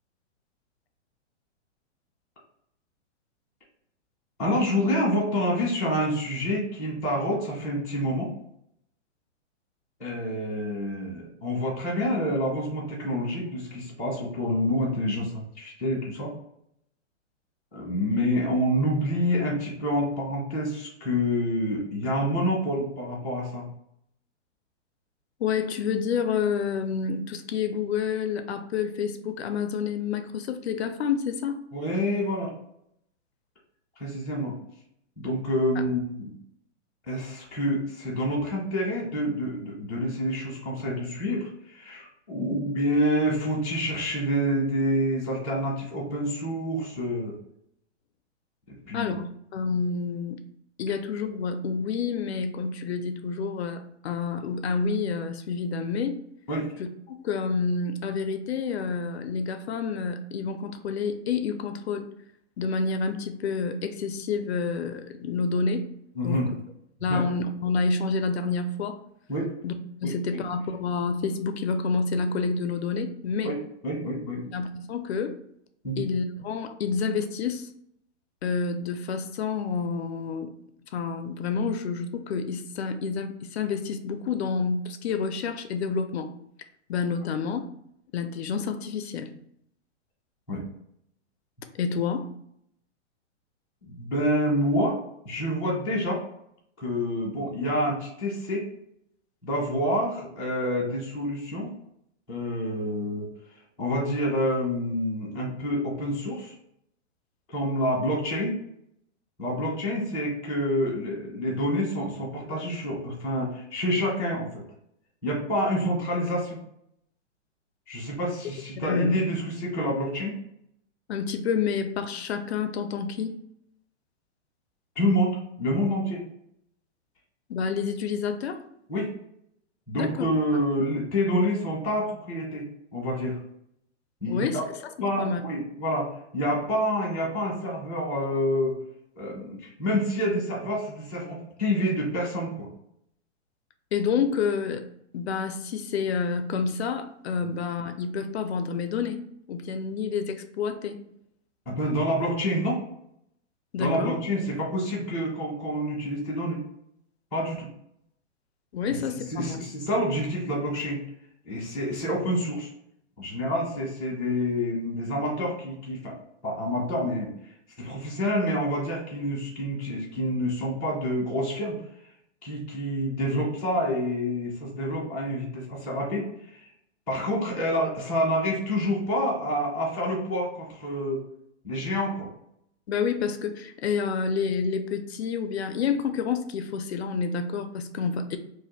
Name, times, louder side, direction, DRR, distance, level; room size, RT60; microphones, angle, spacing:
voice 1, 4.4-8.3 10.0-16.3 17.7-23.7 31.7-32.5 34.0-34.5 35.2-36.3 37.1-47.3 48.7-49.1 56.5-56.7 66.2-66.5 67.1-67.2 69.3-69.5 70.0-70.4 73.4-73.6 73.8-74.5 75.8-76.1 90.5-90.6 93.8-95.0 95.2-96.2 96.8-98.7 99.4-101.7 102.3-103.3 103.8-106.5 107.5-108.5 109.4-114.5 115.2-116.6 117.9-120.4 125.0-126.2 128.9-129.1 129.9-133.4 134.2-134.6 135.0-138.8 139.2-142.7 151.7-152.8 153.8-156.6 157.3-157.7 158.9-159.0 159.3-161.0 161.4-162.7 163.2-166.2 166.4-167.3 167.8-171.8 172.4-176.7 177.1-181.2 181.6-182.3, equal, ahead, -13 dB, 0.4 m, -27 dB
voice 2, 25.4-31.6 48.9-50.4 50.8-56.2 57.1-62.1 62.6-65.9 66.2-66.4 67.0-69.0 69.6-69.7 70.0-73.5 74.5-75.4 76.0-77.7 78.4-80.5 80.9-86.3 86.9-87.7 88.1-89.3 91.8-92.3 118.8-119.2 121.1-123.4 127.5-128.6 129.9-130.3 134.3-134.6 135.0-135.4 143.9-144.9 145.1-149.2 149.5-151.0 153.7-154.2 158.7-159.7 182.9-188.4, left 5 dB, 60° left, 7 dB, 0.5 m, -28 dB
2.5 x 2.4 x 4.1 m, 0.74 s
hypercardioid pair, 160°, 37 cm